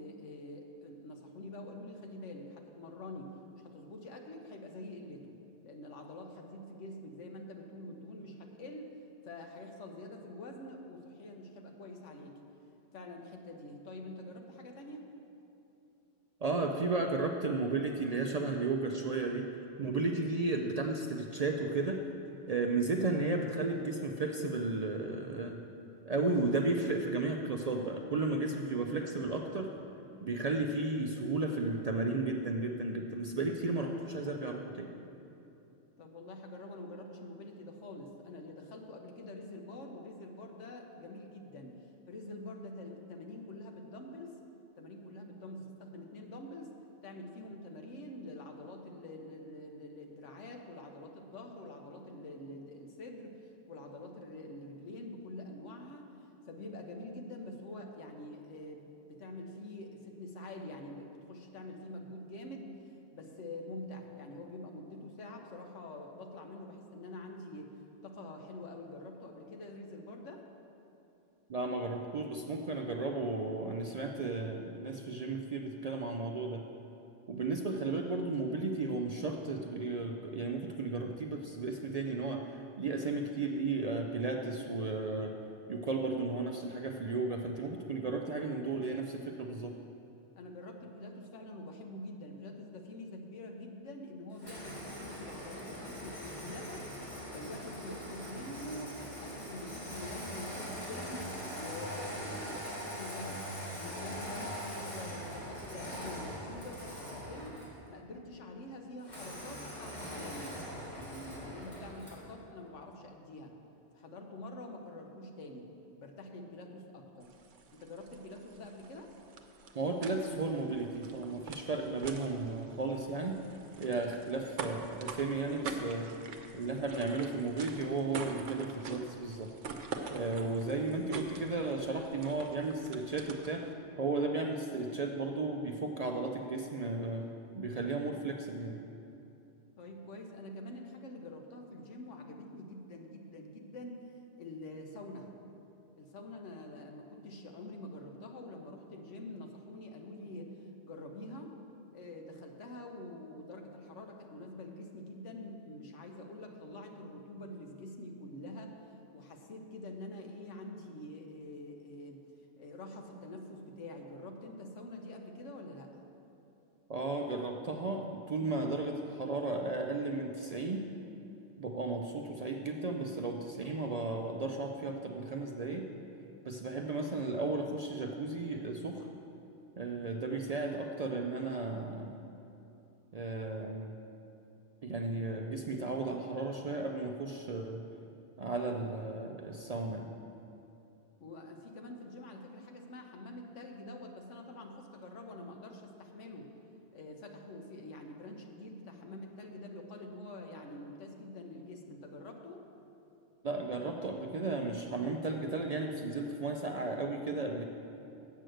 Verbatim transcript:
نصحوني بقى وقالوا لي خدي بالك هتتمرني مش هتظبطي اكلك هيبقى زي قلته، لان العضلات هتزيد في جسمك زي ما انت بتقول والدهون مش هتقل، فهيحصل زياده في الوزن وصحيا مش هيبقى كويس عليكي. فعلا الحته دي. طيب انت جربت حاجه ثانيه؟ اه في بقى جربت الموبيليتي اللي هي شبه اليوجا شويه دي. الموبيليتي دي بتعمل استرتشات وكده، ميزتها ان هي بتخلي الجسم فليكسبل قوي، وده بيفرق في جميع الكلاسات بقى. كل ما جسمك بيبقى فليكسبل اكتر بيخلي فيه سهوله في التمارين جدا جدا جدا. بالنسبه لي كتير ما رحتش، مش عايز ارجع اروح تاني. طب والله هجربه، انا ما جربتش الموبيليتي ده خالص. انا اللي دخلته قبل كده ريزل بار، والريزل بار ده جميل جدا. الريزل بار ده التمارين كلها بالدمبلز، التمارين كلها بالدمبلز، تستخدم اثنين دمبلز تعمل فيهم تمارين للعضلات الدراعات والعضلات الظهر والعضلات الصدر والعضلات الرجلين بكل انواعها، فبيبقى جميل جدا. بس هو يعني بتعمل فيه فتنس عالي، يعني بتخش تعمل فيه مجهود جامد بس ممتع. يعني هو بيبقى مدته ساعه، بصراحه بطلع منه بحس ان انا عندي طاقه حلوه قوي. جربته قبل كده ريزل بار ده؟ لا ما جربتوش، بس ممكن اجربه. انا سمعت ناس في الجيم كتير بتتكلم عن الموضوع ده. وبالنسبه لخلي بالك برضه الموبيليتي هو مش شرط تكوني، يعني ممكن تكوني جربتيه بس باسم تاني، ان هو ليه اسامي كتير، ليه بيلاتس ويقال برضه ان هو نفس الحاجه في اليوجا، فانت ممكن تكوني جربتي حاجه من دول هي نفس الفكره بالظبط. انا جربت البيلاتس فعلا وبحبه جدا. البيلاتس ده فيه ميزه كبيره جدا ان هو حضرته مره وما كررتوش تاني، برتاح للبيلاتس اكتر. انت جربت البيلاتس ده قبل كده؟ هو البيلاتس هو الموبيليتي طبعا مفيش فرق ما بينهم خالص، يعني هي اختلاف اسامي يعني، بس اللي احنا بنعمله في الموبيليتي هو هو اللي كده في البيلاتس بالظبط. آه وزي ما انت قلت كده شرحت ان هو بيعمل استرتشات وبتاع، هو ده بيعمل استرتشات برضه، بيفك عضلات الجسم، آه بيخليها مور فليكسبل. طيب كويس. انا كمان الحاجه اللي جربتها في الجيم وعجبتني جدا جدا جدا الساونا. الساونا انا ما كنتش عمري ما جربتها، ولما رحت الجيم نصحوني قالوا لي جربيها. دخلتها ودرجه الحراره كانت مناسبه لجسمي جدا، مش عايزه اقول لك طلعت الرطوبه اللي في جسمي كلها، وحسيت كده ان انا ايه عندي راحه في التنفس بتاعي. جربت انت الساونا دي قبل كده ولا لا؟ اه جربتها. طول ما درجه الحراره اقل من تسعين ببقى مبسوط وسعيد جدا، بس لو تسعين ما بقدرش اقعد فيها اكتر من خمس دقايق. بس بحب مثلا الاول اخش جاكوزي سخن، ده بيساعد اكتر ان انا يعني جسمي يتعود على الحراره شويه قبل ما اخش على الساونا. وفي كمان في الجيم على فكره حاجه اسمها حمام التلج دوت، بس انا طبعا خفت اجربه، انا ما اقدرش استحمله. فتحوا في يعني برانش جديد بتاع حمام التلج ده، بيقال ان هو يعني ممتاز جدا للجسم. انت جربته؟ لا جربته قبل كده، مش حمام تلج تلج يعني، بس نزلت في ميه ساقعه قوي كده قبل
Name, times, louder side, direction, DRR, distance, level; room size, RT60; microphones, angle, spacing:
voice 1, 0.0-5.4 5.6-8.9 9.2-12.4 12.9-15.1 36.0-41.8 42.1-44.4 44.8-46.7 47.0-53.4 53.7-56.1 56.4-62.7 63.1-70.5 90.4-96.9 97.3-101.3 101.5-103.4 103.7-107.6 107.9-110.6 110.9-113.6 113.9-115.7 116.0-117.3 117.8-119.1 139.8-144.0 144.4-145.3 146.0-151.5 151.9-158.8 159.1-162.3 162.6-166.0 191.2-196.5 196.9-202.6, left 1 dB, 85° left, 3 dB, 1.3 m, -46 dB
voice 2, 16.4-19.5 19.8-22.0 22.5-25.6 26.1-29.7 30.2-34.9 71.5-76.6 77.3-85.3 85.7-89.7 119.7-123.4 123.8-126.1 126.5-129.5 130.1-133.6 134.0-137.2 137.6-138.8 166.9-170.8 171.6-175.9 176.4-179.1 179.8-182.1 183.1-184.0 184.8-187.8 188.4-190.1 203.4-207.6, right 3 dB, 60° right, 2 dB, 0.4 m, -34 dB
Engine starting, 94.4-107.8 109.0-112.3, equal, 35° left, 2.6 m, -42 dB
Breaking Ice, 117.2-133.7, right 5 dB, 85° right, 1.1 m, -46 dB
8.1 x 6.4 x 7.7 m, 2.8 s
omnidirectional pair, 1.2 m